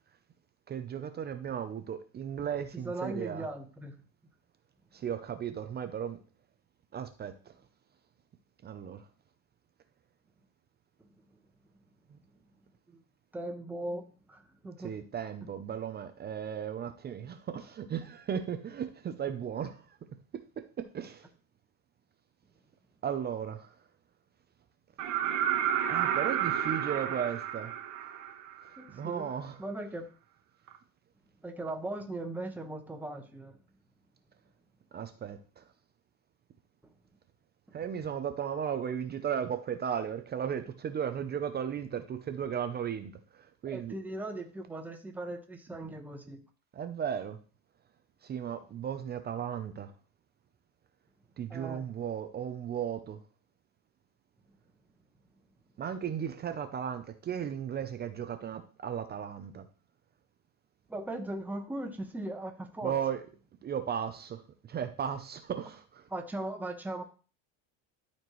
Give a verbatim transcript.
Che giocatori abbiamo avuto? Inglesi Ci in sono Serie anche gli A. altri. Sì, ho capito ormai, però aspetta. Allora, Tempo. sì, tempo, bello me. Eh, un attimino. Stai buono. Allora, ah, però è difficile questa. Sì, No. ma perché? Perché la Bosnia invece è molto facile. Aspetta. E mi sono dato una mano con i vincitori della Coppa Italia perché alla fine tutti e due hanno giocato all'Inter, tutti e due che l'hanno vinta. E ti Quindi dirò di più, potresti fare il tris anche così. è vero. Sì, ma Bosnia-Atalanta, ti giuro Eh, un vuoto, ho un vuoto. Ma anche Inghilterra-Atalanta, chi è l'inglese che ha giocato in a- all'Atalanta? ma penso che qualcuno ci sia, per forza. Poi io passo, cioè passo. Facciamo, facciamo,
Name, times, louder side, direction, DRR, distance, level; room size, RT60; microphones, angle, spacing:
voice 1, 0.7-3.4 4.9-6.2 6.9-7.5 8.6-9.1 12.1-12.2 14.8-20.0 20.9-21.3 23.0-23.7 25.9-27.7 28.9-29.6 34.9-35.7 37.7-44.0 46.7-47.4 48.2-49.9 51.4-53.2 55.8-59.7 62.8-63.2 63.6-64.4 64.7-66.1, right 8 dB, 25° right, 9 dB, 0.5 m, -35 dB
voice 2, 2.7-4.0 11.0-11.4 12.9-13.0 13.3-14.9 28.8-29.3 29.6-30.1 31.4-33.6 43.7-46.4 51.5-51.9 60.9-62.9 66.1-67.0, right 2 dB, 5° right, 4 dB, 1.0 m, -39 dB
sound 1, 25.0-28.8 30.7-30.8, right 10 dB, 45° right, 1.2 m, -31 dB
12.0 x 4.4 x 3.1 m, 0.38 s
supercardioid pair, 135°, 40 cm